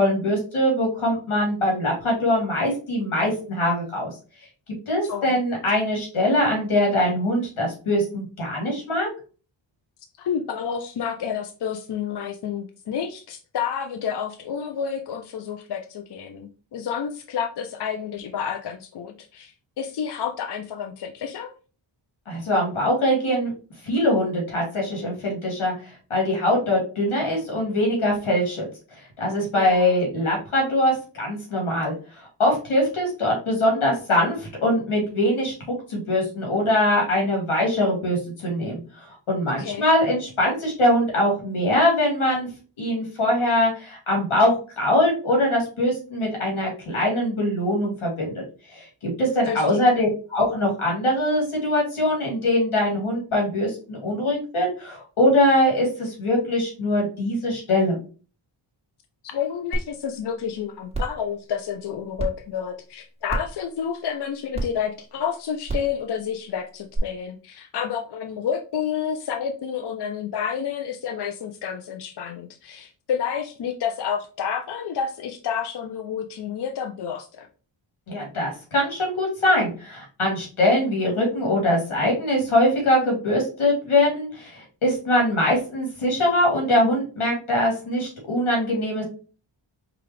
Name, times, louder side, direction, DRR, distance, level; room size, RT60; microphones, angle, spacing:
voice 1, 0.0-4.1 4.9-9.1 22.3-23.5 23.8-28.7 29.2-35.5 35.9-42.5 42.8-48.4 48.7-58.0 78.1-89.0, left 1 dB, 90° left, 0 dB, 2.1 m, -22 dB
voice 2, 5.0-5.4 10.2-21.5 29.5-30.0 39.6-39.9 49.5-50.1 59.2-77.5, left 7 dB, 55° left, 5 dB, 0.5 m, -30 dB
sound 1, 59.7-59.8 60.3-60.4 60.9-61.2 62.2-62.3 63.3-63.6 64.5-64.6 65.6-65.9 66.9-67.0, right 2 dB, 10° right, 1.4 m, -27 dB
4.8 x 2.4 x 3.3 m, 0.36 s
wide cardioid pair, 85°, 48 cm